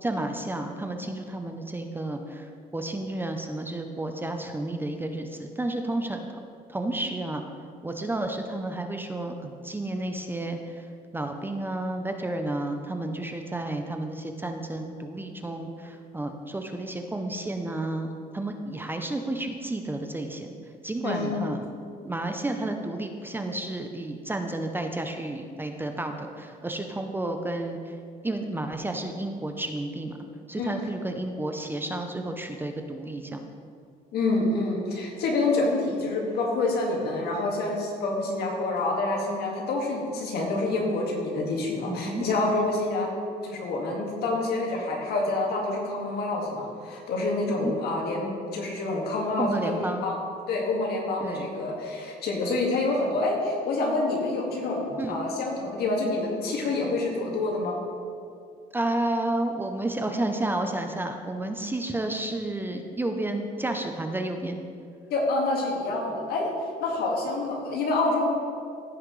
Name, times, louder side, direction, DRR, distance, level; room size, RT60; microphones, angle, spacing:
voice 1, 0.0-6.4 6.7-7.4 7.8-10.9 11.1-20.5 20.8-21.7 22.0-28.0 28.2-30.2 30.5-33.5 41.9-42.2 47.5-47.7 49.4-50.1 51.2-51.5 55.0-55.2 58.7-64.6, right 2 dB, 10° right, 5 dB, 0.6 m, -31 dB
voice 2, 21.0-21.6 30.5-30.8 34.1-43.1 43.4-50.2 50.5-57.8 65.1-66.5 66.8-68.3, left 2 dB, 70° left, -1 dB, 2.0 m, -27 dB
15.5 x 5.6 x 3.2 m, 2.3 s
cardioid pair, 110°, 17 cm